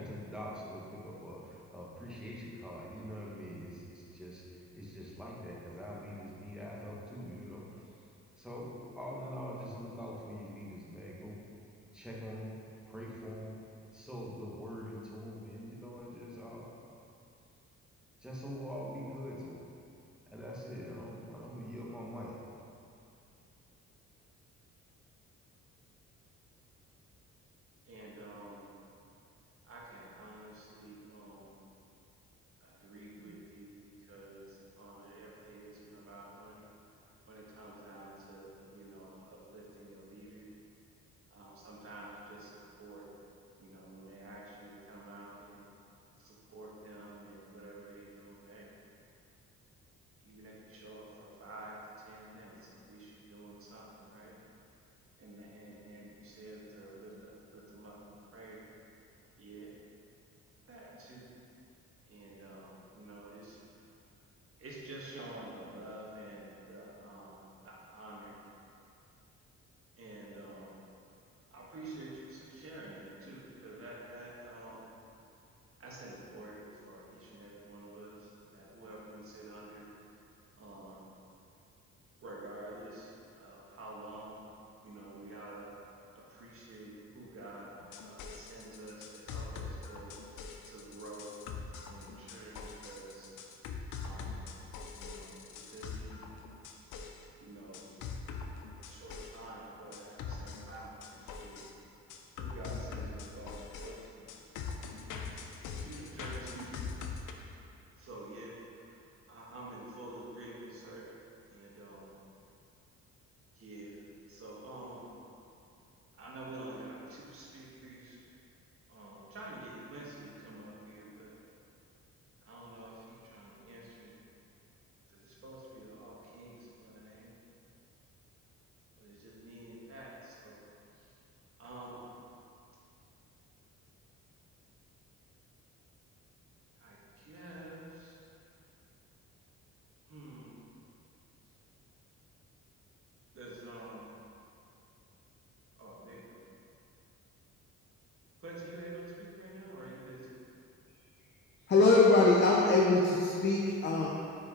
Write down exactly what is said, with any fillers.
ten dollars to pick up a, a appreciation card. You know what I mean? It's it's just it's just like that because our leaders need our help too. You know. So all in all, just look out for your leaders, man. Go check on them, pray for them, sow a good word into them, and you know, and just uh, just overall be good to them. And that's it. You know, I'm gonna yield my mic. And um, I can honestly um agree with you because um, everything has been about money when it comes down to you know uplifting the leaders. Um, sometimes just support, you know, when they actually come out and support them and whatever they do, hey, even if you show up for five to ten minutes, at least you're doing something, right? And and, and you said to lift, lift them up in prayer, yeah, that too. And um, you know, it's it's just showing the love and the um the honor. And um, I appreciate you sharing it too, because that that um that's important for each and every one of us. That whoever we sit under, um, regardless of how long, you know, we gotta appreciate who God uh, sends us to help us to, to grow and mature because um, this is, you know, short time, but at the same time, appreciate who God sends us all to help us. So yeah, I, I'm in full agreement, sir. And um, yeah. So um, I know we only got two speakers. Um, trying to get Quincy to come up here, but I don't know if he's trying to answer me because it's supposed to be all kings on the name, but it's just me and Pat. So um, I guess. Hmm. There's um. Oh, there you go. Quincy, you able to speak right now, or are you busy? Hello, everybody. I'm able to speak. Um,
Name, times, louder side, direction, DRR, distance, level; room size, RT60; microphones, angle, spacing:
voice 1, 0.0-7.8 8.4-11.4 11.9-12.6 12.9-13.5 13.9-16.7 18.2-19.6 20.3-22.4, equal, 5° right, -5 dB, 1.3 m, -44 dB
voice 2, 27.8-28.7 29.6-31.5 32.6-36.7 37.3-40.4 41.3-43.1 43.6-45.7 46.2-48.7 50.2-51.8 52.0-54.3 55.2-58.6 59.4-59.7 60.7-61.2 62.1-63.6 64.6-67.4 67.6-68.4 70.0-70.8 71.5-74.8 75.8-79.9 80.6-81.0 82.2-84.4 84.8-85.7 86.1-87.7 88.0-91.3 91.8-93.7 94.0-94.5 94.9-96.2 97.4-98.0 98.7-101.6 102.4-104.2 104.9-106.8 108.0-108.5 108.8-111.0 111.5-112.1 113.5-114.0 114.3-115.1 116.2-118.2 118.9-121.4 122.4-124.1 125.1-127.3 129.0-130.6 130.9-131.1 131.6-132.1 136.8-138.2 138.4-138.5 140.0-140.6 143.3-144.1 145.8-146.4 148.4-150.3, right 1 dB, 50° right, -4 dB, 1.5 m, -49 dB
sound 1, 87.8-97.2 97.7-99.4 99.9-101.7 102.1-107.3, left 5 dB, 85° left, 0.6 m, -43 dB
voice 3, 151.7-154.1, left 3 dB, 35° left, -2 dB, 0.7 m, -23 dB
4.9 x 4.9 x 4.2 m, 2.6 s
cardioid pair, 90°, 30 cm